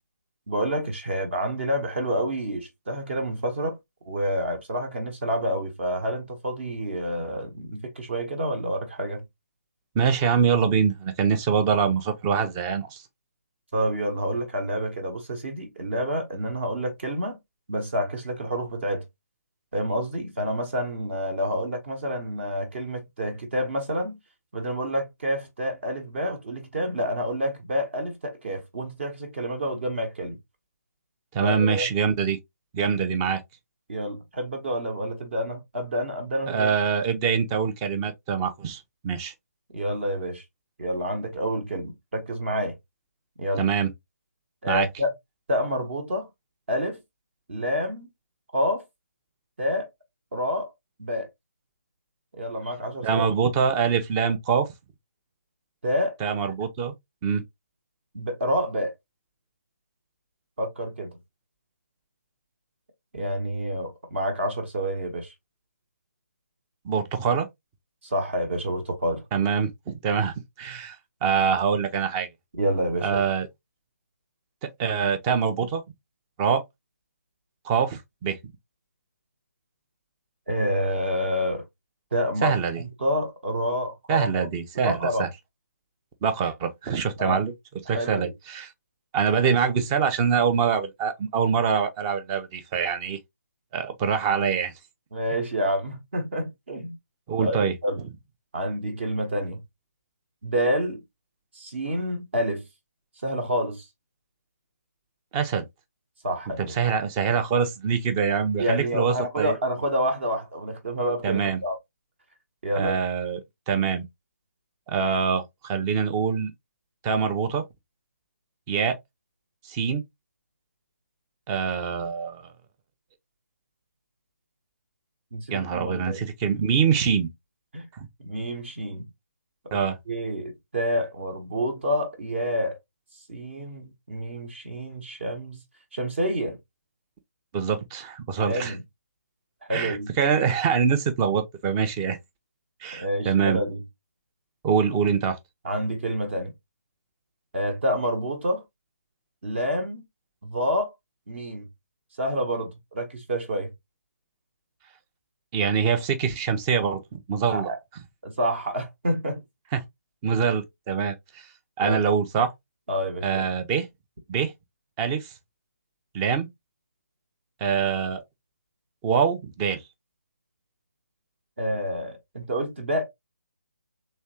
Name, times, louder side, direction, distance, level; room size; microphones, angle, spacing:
voice 1, 0.5-3.8 4.1-9.2 13.7-17.4 17.7-19.0 19.7-24.1 24.5-30.4 31.4-31.9 33.9-36.7 39.7-40.4 40.8-42.7 43.4-43.7 44.6-45.1 45.5-46.3 46.7-47.0 47.5-48.1 48.5-48.8 49.6-49.9 50.3-50.7 51.0-51.3 52.4-53.2 55.8-56.1 58.1-58.9 60.6-61.1 63.1-65.3 68.0-69.2 72.6-73.2 80.5-81.6 82.1-84.5 84.7-85.2 87.2-87.4 87.9-88.3 95.1-97.0 97.4-98.0 98.5-99.6 100.4-101.0 101.5-102.6 103.2-103.9 106.2-106.7 108.6-111.7 112.6-113.0 125.3-126.2 127.7-127.9 128.2-129.1 129.7-129.8 130.1-132.8 133.3-135.6 135.9-136.6 138.4-138.8 139.7-140.1 142.9-143.8 145.6-146.5 147.5-148.6 149.4-150.0 150.4-150.9 151.3-151.6 152.2-153.7 157.5-157.8 158.2-159.4 161.8-162.0 162.9-163.4 171.6-173.0, equal, 45° right, 1.0 m, -28 dB
voice 2, 10.0-13.0 31.3-32.4 32.7-33.4 36.5-39.3 43.6-43.9 44.7-44.9 53.0-54.7 56.2-56.9 57.2-57.4 66.8-67.5 69.3-71.0 71.2-72.3 73.0-73.5 74.6-75.8 76.4-76.6 77.6-78.4 82.4-82.8 84.1-85.3 86.2-87.5 87.9-88.7 89.1-93.2 93.7-94.7 97.3-97.7 105.3-105.7 106.6-109.6 111.2-111.6 112.8-113.4 113.7-114.0 114.9-116.5 117.0-117.7 118.7-119.0 119.6-120.0 121.5-122.4 125.5-127.3 127.9-128.1 129.7-130.0 137.5-138.8 139.7-142.2 142.8-143.6 144.6-145.4 155.5-157.7 159.7-159.8 160.2-161.5 161.8-162.5 163.2-163.9 164.3-164.5 165.0-165.3 166.1-166.5 167.6-168.2 169.0-169.8, right 6 dB, 15° right, 0.4 m, -24 dB
3.2 x 3.2 x 2.9 m
figure-of-eight pair, 145°, 9 cm